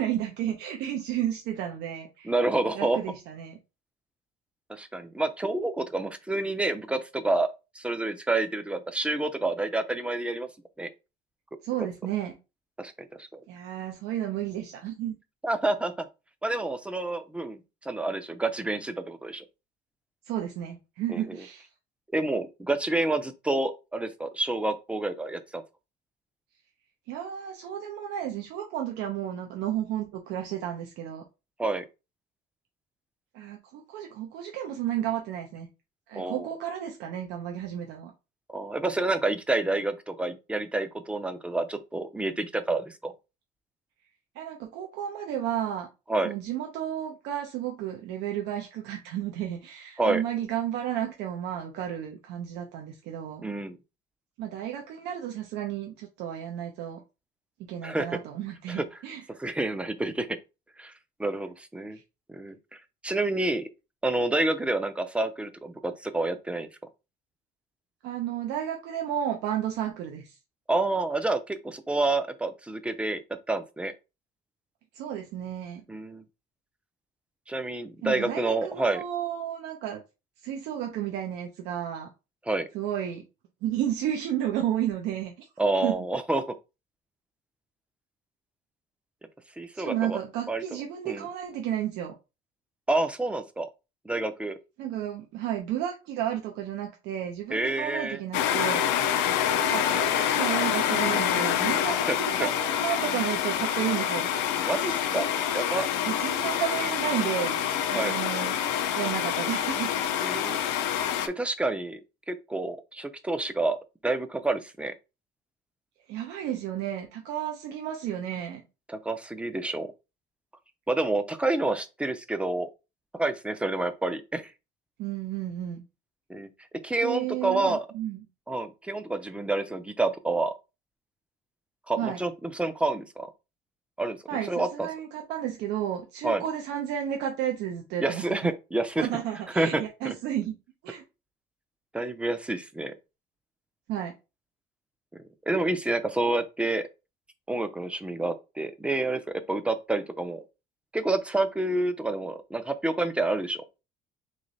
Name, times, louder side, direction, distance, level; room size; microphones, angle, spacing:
voice 1, 0.0-2.3 2.7-3.6 11.6-12.3 13.5-15.1 20.3-21.7 27.1-31.2 33.3-35.7 36.1-38.1 44.4-45.9 46.2-53.5 54.4-57.0 57.6-59.2 61.9-62.0 68.0-70.4 74.9-75.8 78.0-80.0 80.4-82.1 82.7-83.2 83.6-85.4 85.8-86.1 89.7-92.1 94.8-98.9 99.6-104.3 106.0-107.6 107.9-108.6 108.9-109.9 116.1-118.6 125.0-125.8 127.0-128.2 132.0-132.2 134.3-138.5 139.0-140.5 140.8-141.0 143.9-144.1, right 11 dB, 80° right, 0.7 m, -32 dB
voice 2, 2.2-3.0 4.7-10.5 10.8-10.9 12.8-13.4 15.4-16.1 16.4-19.4 21.1-21.2 22.1-25.6 31.6-31.9 36.1-36.5 38.5-43.1 46.1-46.3 50.0-50.2 53.4-53.8 57.8-58.1 58.7-58.8 59.4-60.3 60.8-60.9 61.2-62.0 62.3-62.6 63.0-63.6 64.0-66.7 70.7-73.2 73.5-73.9 75.9-76.2 77.5-79.0 82.5-82.7 85.6-86.4 89.6-90.2 90.5-90.6 91.1-91.3 92.9-93.7 94.1-94.6 97.5-98.2 102.1-102.2 104.6-105.3 105.5-105.9 107.9-108.2 110.2-110.6 111.2-112.0 112.3-113.8 114.0-114.9 118.9-119.9 120.9-122.7 123.1-124.5 126.3-126.5 126.8-127.9 128.5-130.5 131.9-133.3 134.0-134.2 134.5-134.9 136.2-136.4 138.0-139.1 139.5-140.1 141.9-142.9 145.5-146.8 147.5-150.4 150.9-153.6, right 2 dB, 5° right, 0.5 m, -28 dB
sound 1, 98.3-111.3, left 9 dB, 85° left, 0.6 m, -27 dB
3.2 x 3.1 x 3.9 m
cardioid pair, 135°, 17 cm